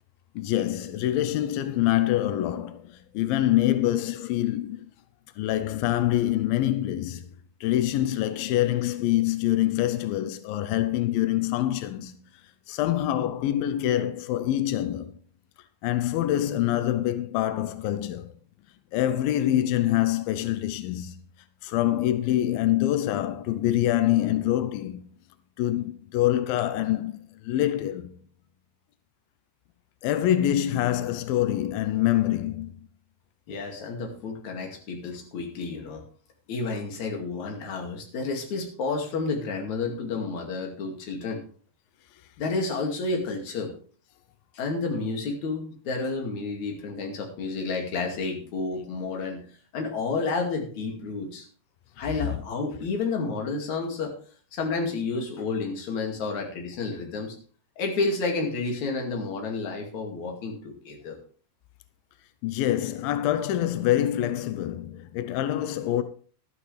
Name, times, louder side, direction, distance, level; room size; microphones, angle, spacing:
voice 1, 0.4-4.9 5.4-7.3 7.6-12.2 12.7-15.1 15.8-18.3 18.9-21.1 21.6-25.0 25.6-27.2 27.4-28.2 30.0-32.7 62.4-66.0, left 13 dB, 90° left, 2.0 m, -25 dB
voice 2, 33.5-36.0 36.5-41.4 42.4-43.7 44.5-49.4 49.7-51.4 52.0-54.2 54.5-57.4 57.8-61.2, left 3 dB, 45° left, 3.2 m, -30 dB
13.0 x 12.0 x 3.4 m
omnidirectional pair, 5.1 m